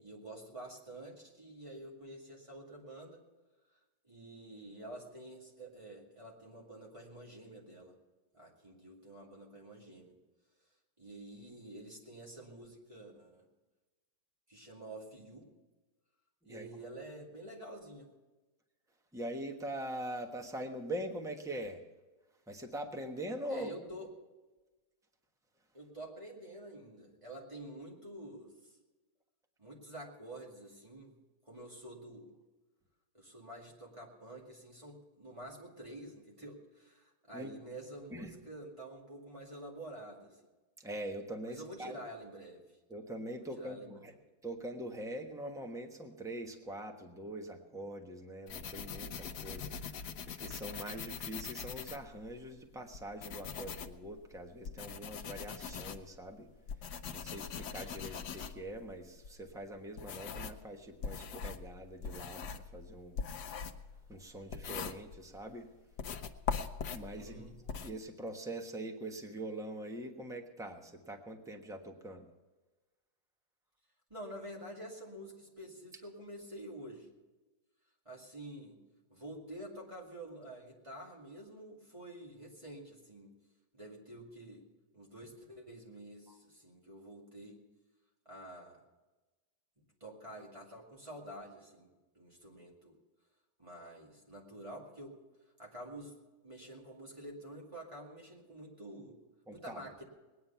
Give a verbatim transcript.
E eu gosto bastante, e aí eu conheci essa outra banda, e elas têm, é, é, ela tem uma banda com a irmã gêmea dela. A King Gill tem uma banda com a irmã gêmea. E aí eles têm essa música que chama Off You, e aí ela é bem legalzinha. E aí tá, tá saindo bem? Como é que é? Mas você tá aprendendo? É, eu tô, eu tô aprendendo ainda. Ela tem muitos, muitos acordes, assim, como eu sou do, eu sou mais de tocar punk, assim, são no máximo três, entendeu? Aí hum. nessa música tá um pouco mais elaborada, assim. É, eu também... Mas eu vou tirar ela em breve. Eu também tocando, tocando reggae, normalmente são três, quatro, dois acordes, né? Não tem muita coisa. O que são mais difíceis são os arranjos de passagem do acorde pro outro, porque às vezes tem algumas variações, sabe? Não sei explicar direito o que é, mas você faz a mesma nota, mas faz tipo uma escorregada de lado pra fazer um, um som diferente, sabe? Mas e, e esse processo aí com esse violão aí, como é que tá? Você tá há quanto tempo já tocando? Não, na verdade essa música específica eu comecei hoje. Assim, voltei a tocar violão, a guitarra mesmo foi recente, assim. Deve ter o quê? Uns dois, três meses, assim, que eu voltei a tocar a guitarra. Tava com saudade, assim, do instrumento mais natural, porque eu acabo mexendo com música eletrônica, eu acabo mexendo com muito, muita máquina.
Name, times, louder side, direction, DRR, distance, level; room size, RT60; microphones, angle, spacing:
voice 1, 0.0-3.2 4.1-8.0 8.3-10.1 11.0-13.4 14.5-15.5 16.4-18.1 23.5-24.1 25.7-28.8 29.6-31.1 31.4-32.3 33.1-40.4 41.4-42.6 43.6-44.1 67.1-67.5 74.1-77.1 78.1-78.8 79.1-83.3 83.7-84.6 84.9-87.6 88.3-88.8 90.0-93.0 93.6-95.1 95.6-96.1 96.4-99.2 99.5-100.0, right 1 dB, 20° right, -2 dB, 2.3 m, -48 dB
voice 2, 19.1-21.8 22.5-23.7 37.3-37.5 38.1-38.3 40.8-41.9 42.9-44.1 44.4-56.5 57.1-63.2 64.1-65.7 66.9-67.5 67.8-72.3 86.3-86.4 99.5-99.8, right 1 dB, ahead, 3 dB, 1.0 m, -43 dB
sound 1, 48.5-52.5 52.9-60.6 61.0-65.5 65.9-67.9, left 6 dB, 70° left, 1.3 m, -42 dB
20.0 x 9.7 x 5.7 m, 1.2 s
omnidirectional pair, 1.7 m